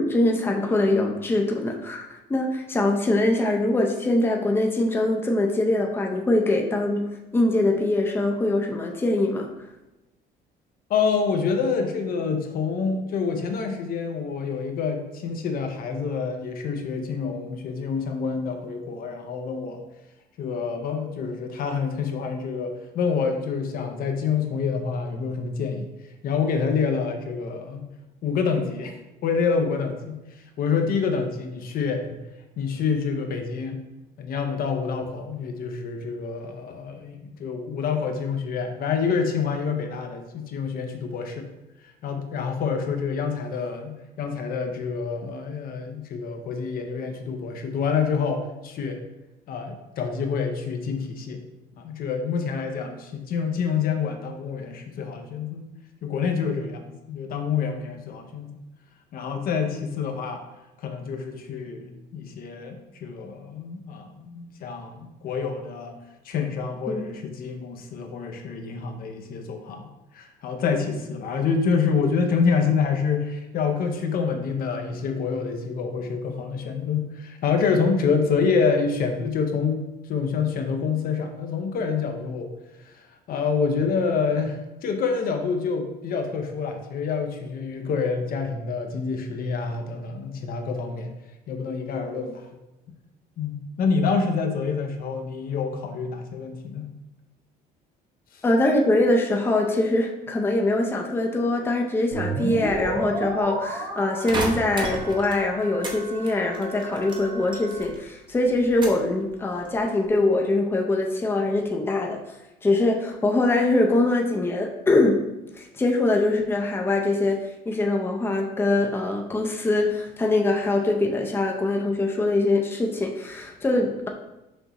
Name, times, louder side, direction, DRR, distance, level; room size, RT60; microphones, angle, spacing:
voice 1, 0.0-7.0 7.3-9.5 66.9-67.1 98.4-112.2 112.6-115.2 115.5-117.4 117.7-124.1, left 2 dB, 15° left, 1 dB, 0.5 m, -23 dB
voice 2, 10.9-19.8 20.4-25.9 26.2-27.9 28.2-30.2 30.6-32.2 32.6-33.8 34.2-41.5 42.0-49.0 49.5-51.4 51.8-55.7 56.0-58.6 59.1-60.4 60.8-66.0 66.2-79.8 80.1-82.5 82.8-91.1 91.5-92.5 93.4-96.9 98.3-98.4, left 5 dB, 60° left, 5 dB, 0.6 m, -27 dB
sound 1, 102.1-107.8, right 2 dB, 75° right, 1.2 m, -33 dB
sound 2, 104.3-106.0 106.2-108.0 108.3-109.1 109.6-110.1, right 1 dB, 30° right, 0.8 m, -32 dB
5.9 x 2.6 x 2.9 m, 0.98 s
cardioid pair, 110°, 17 cm